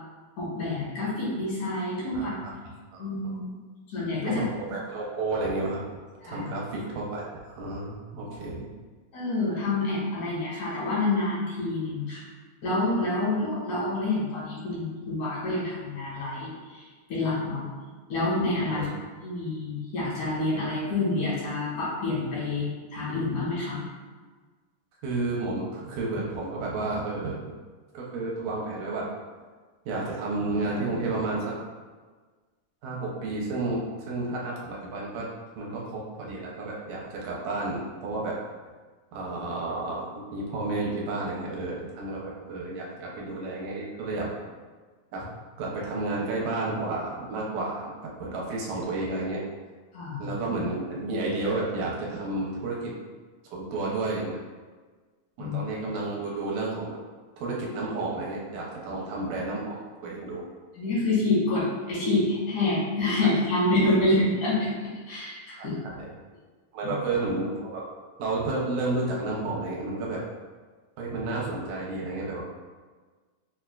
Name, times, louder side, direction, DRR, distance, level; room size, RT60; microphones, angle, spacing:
voice 1, 0.4-2.3 3.0-3.5 3.9-4.4 6.2-6.5 9.1-12.2 12.6-17.6 18.1-18.9 19.2-23.8 49.9-50.3 55.4-55.5 60.7-64.7 65.1-65.8, left 2 dB, 85° left, -8 dB, 3.0 m, -27 dB
voice 2, 2.1-2.5 2.9-3.1 4.2-5.8 6.2-8.7 18.7-18.9 25.0-27.5 27.9-29.1 29.9-31.5 32.8-35.3 35.6-38.4 39.1-44.3 45.1-45.2 45.6-49.4 50.2-52.9 53.5-54.4 55.4-57.0 57.4-60.5 63.2-63.3 65.8-66.1 66.7-67.9 68.2-70.2 71.0-72.4, right 2 dB, 75° right, -4 dB, 1.9 m, -31 dB
5.9 x 2.3 x 2.3 m, 1.4 s
omnidirectional pair, 3.4 m